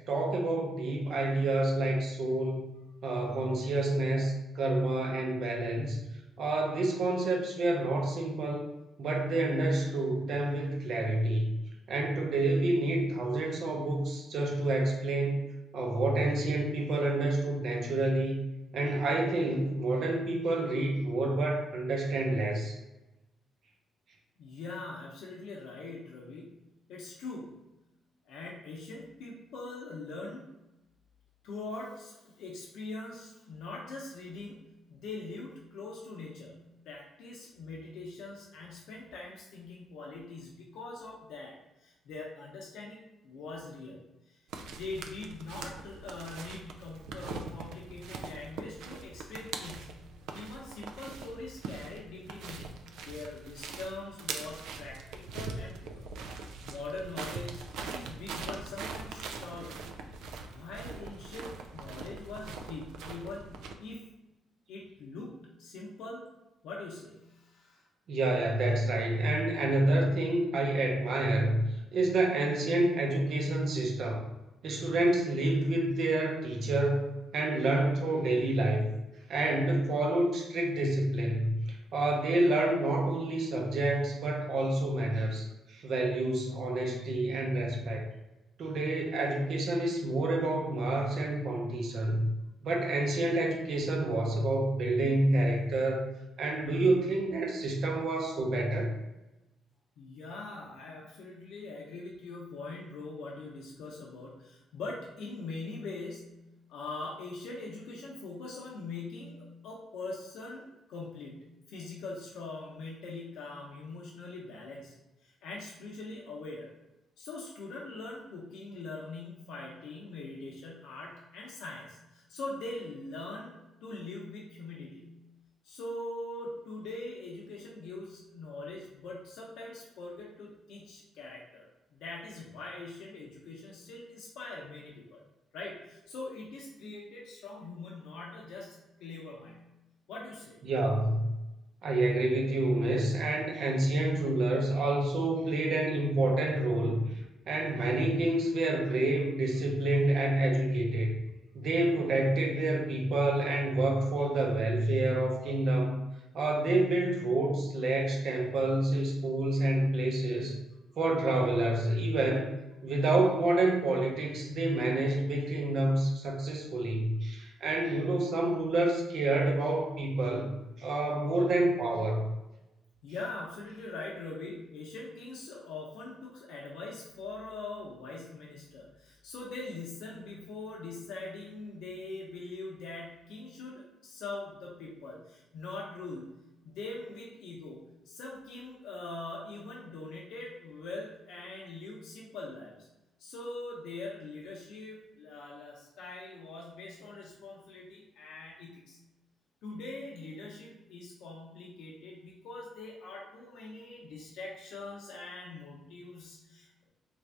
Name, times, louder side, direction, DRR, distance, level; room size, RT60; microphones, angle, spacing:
voice 1, 0.1-2.6 3.0-6.0 6.4-8.7 9.0-11.6 11.9-15.4 15.7-18.3 18.7-22.8 68.1-71.6 71.9-74.3 74.6-78.8 79.3-88.0 88.6-92.3 92.6-96.0 96.4-98.9 140.6-141.3 141.8-147.0 147.5-151.2 151.5-156.0 156.3-160.5 161.0-162.5 162.8-172.3, right 2 dB, 65° right, 0 dB, 0.7 m, -28 dB
voice 2, 24.4-27.6 28.3-30.5 31.4-44.4 44.7-50.0 50.3-56.0 56.4-59.9 60.5-63.5 63.8-64.0 64.7-66.3 66.6-67.8 100.0-114.9 115.2-116.7 117.2-125.1 125.6-135.2 135.5-139.6 140.1-140.6 173.0-192.9 193.2-199.0 199.6-206.9, left 3 dB, 85° left, -3 dB, 0.6 m, -43 dB
sound 1, 44.5-63.7, right 4 dB, 85° right, 0.3 m, -42 dB
3.3 x 2.6 x 3.3 m, 0.98 s
cardioid pair, 90°, 0 cm